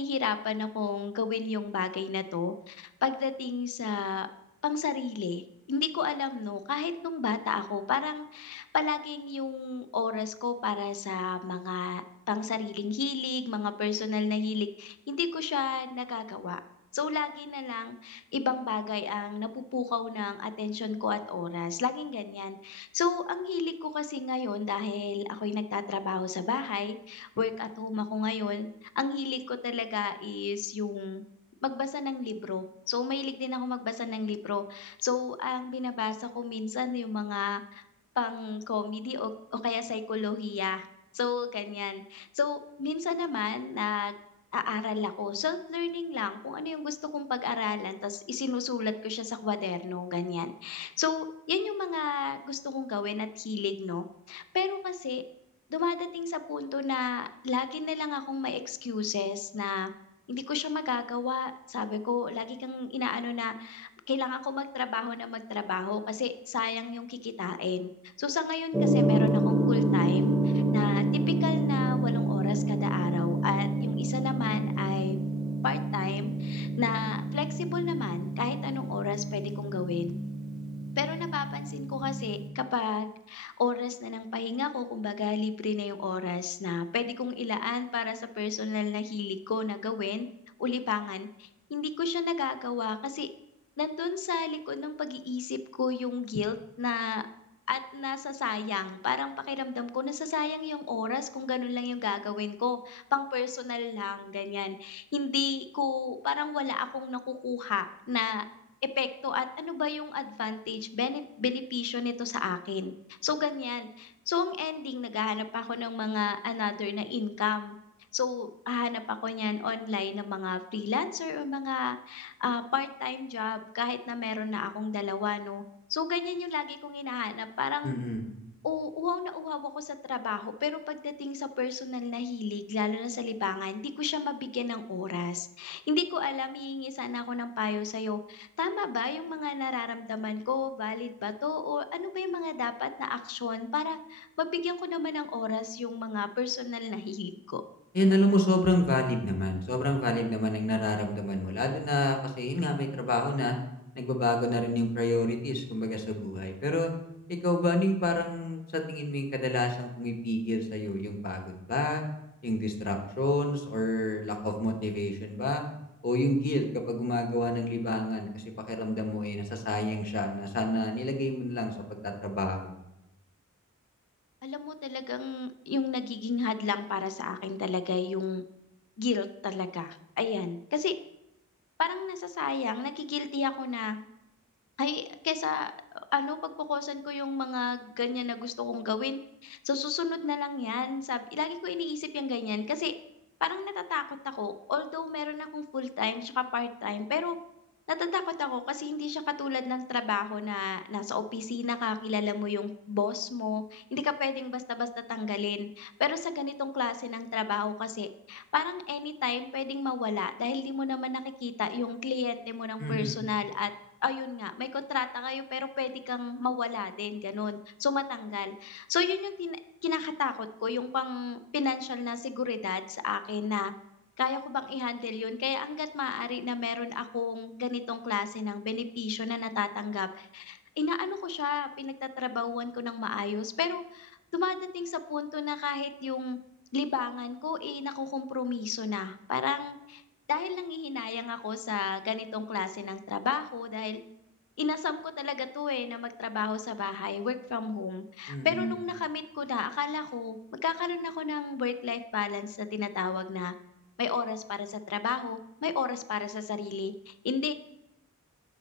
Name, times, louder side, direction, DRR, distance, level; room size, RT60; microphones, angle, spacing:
voice 1, 0.0-4.3 4.6-16.6 16.9-28.7 29.0-31.2 31.6-37.8 38.2-40.9 41.1-44.2 44.5-55.2 55.7-59.9 60.3-75.2 75.6-80.1 81.0-90.3 90.6-93.3 93.8-97.3 97.7-108.4 109.0-117.8 118.1-125.6 125.9-127.9 128.6-147.6 174.4-178.4 179.0-180.9 181.8-184.0 184.8-185.7 186.1-193.0 193.4-197.4 197.9-213.7 214.0-223.7 224.2-236.4 236.7-240.0 240.3-244.0 244.6-253.5 254.0-257.5, left 6 dB, 70° left, 13 dB, 0.4 m, -32 dB
Gong, 68.7-82.5, right 2 dB, ahead, 0.7 m, -29 dB
voice 2, 127.8-128.2 147.9-153.6 153.9-156.9 157.3-162.0 162.4-165.6 166.0-172.7 212.8-213.2 248.3-248.7, left 1 dB, 40° left, 5 dB, 0.9 m, -29 dB
10.5 x 4.1 x 4.0 m, 0.87 s
head